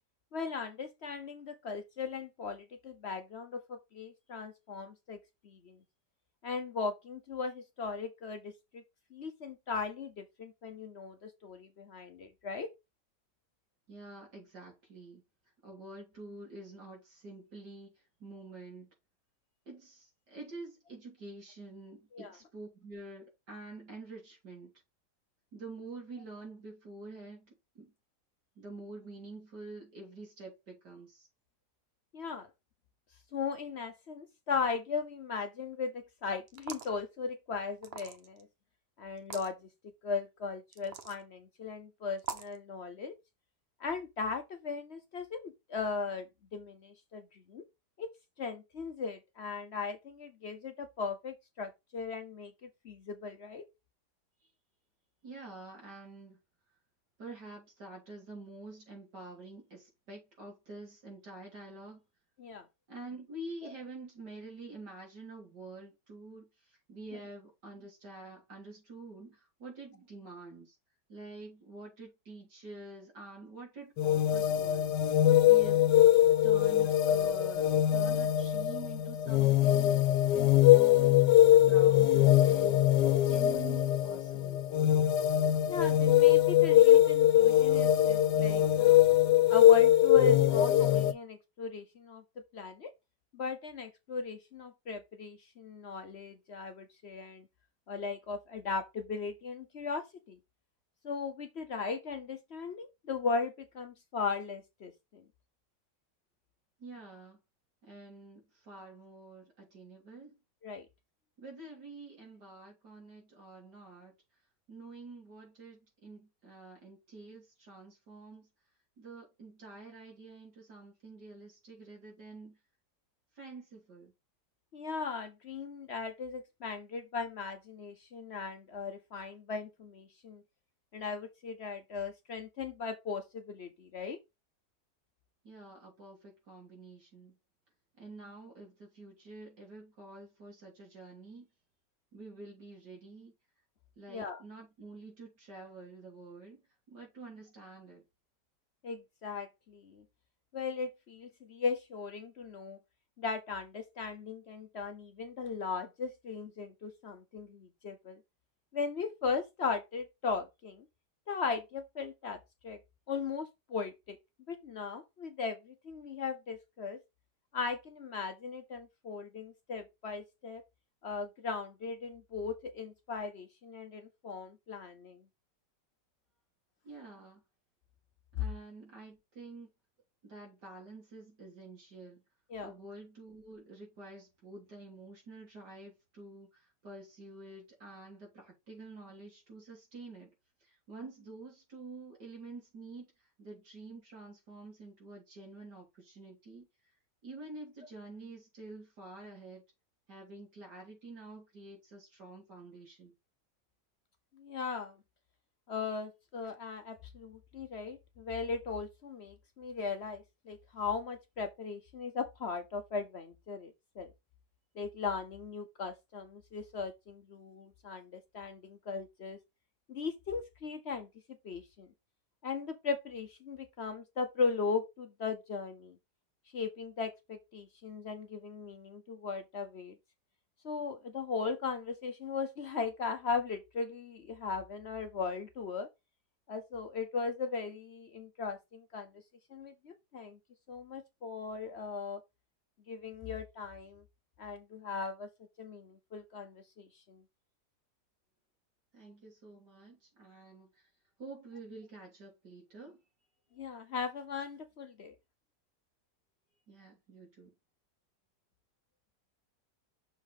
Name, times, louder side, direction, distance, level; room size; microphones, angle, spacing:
voice 1, 0.3-5.8 6.4-8.8 9.1-12.7 22.1-22.3 32.1-32.5 33.3-38.5 39.0-43.2 43.8-47.6 48.0-48.1 48.4-53.6 62.4-62.7 85.7-89.0 89.5-92.2 92.5-92.9 93.3-97.5 97.9-100.4 101.0-105.2 110.6-110.9 124.7-130.4 130.9-134.2 144.1-144.4 148.8-150.0 150.5-152.8 153.2-158.2 158.7-160.8 161.3-162.8 163.1-164.2 164.5-167.0 167.5-170.6 171.0-175.2 182.5-182.7 204.3-205.0 205.7-214.1 214.8-219.4 219.9-221.1 221.4-221.9 222.4-226.0 226.5-230.0 230.6-235.9 236.5-239.1 239.5-240.4 240.7-242.2 242.9-244.0 244.4-245.3 245.6-247.2 253.6-255.1, left 5 dB, 55° left, 0.8 m, -38 dB
voice 2, 13.9-15.2 15.6-17.9 18.2-18.9 19.7-24.7 25.5-27.9 28.6-31.3 55.2-56.4 57.2-62.0 62.9-70.8 71.1-75.0 75.2-75.9 76.4-81.2 81.6-82.8 83.2-84.6 106.8-107.4 107.8-110.4 111.4-114.2 114.7-118.5 119.0-122.6 123.4-124.1 135.4-137.3 137.9-141.5 142.1-143.3 144.0-146.6 146.9-148.0 176.8-177.4 178.4-179.7 180.2-182.2 182.6-190.3 190.6-193.1 193.4-196.7 197.2-199.6 200.1-203.1 248.9-250.9 251.2-253.0 256.7-257.5, right 3 dB, 75° right, 4.0 m, -48 dB
sound 1, 36.5-37.0 37.8-38.4 39.2-39.5 40.7-41.2 42.2-42.6, right 6 dB, 45° right, 0.9 m, -42 dB
sound 2, 74.0-91.1, left 12 dB, 80° left, 1.3 m, -23 dB
6.4 x 3.9 x 4.9 m
omnidirectional pair, 1.8 m